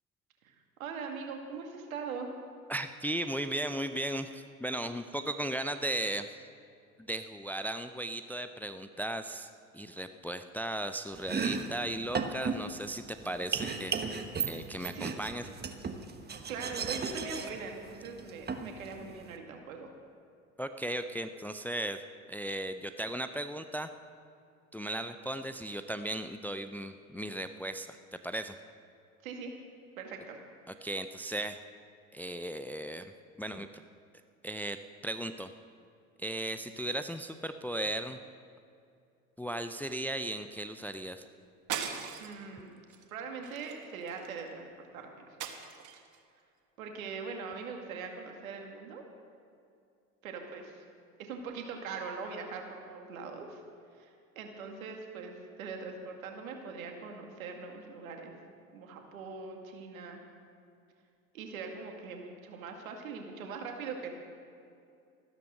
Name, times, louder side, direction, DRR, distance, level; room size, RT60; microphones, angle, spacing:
voice 1, 0.8-2.3 14.9-15.1 16.5-19.9 29.2-29.5 30.0-30.4 42.2-42.7 43.1-45.3 46.8-49.0 50.2-50.8 51.2-53.6 54.0-58.3 58.7-60.2 61.3-64.1, right 5 dB, 75° right, 3 dB, 2.3 m, -41 dB
voice 2, 2.7-6.3 7.1-14.0 14.5-15.5 20.6-22.0 22.3-23.9 24.7-28.0 28.2-28.6 30.7-31.6 32.1-33.1 33.4-33.8 34.4-34.8 35.0-35.5 36.2-38.2 39.4-41.2, right 1 dB, 5° left, 9 dB, 0.5 m, -36 dB
Domestic sounds home sounds, 11.1-19.3, right 5 dB, 25° right, 1.3 m, -36 dB
sound 1, 41.7-42.4 42.9-43.1 43.4-44.4 45.4-46.2, right 8 dB, 45° right, 1.6 m, -39 dB
14.5 x 13.0 x 6.5 m, 2.5 s
hypercardioid pair, 75°, 42 cm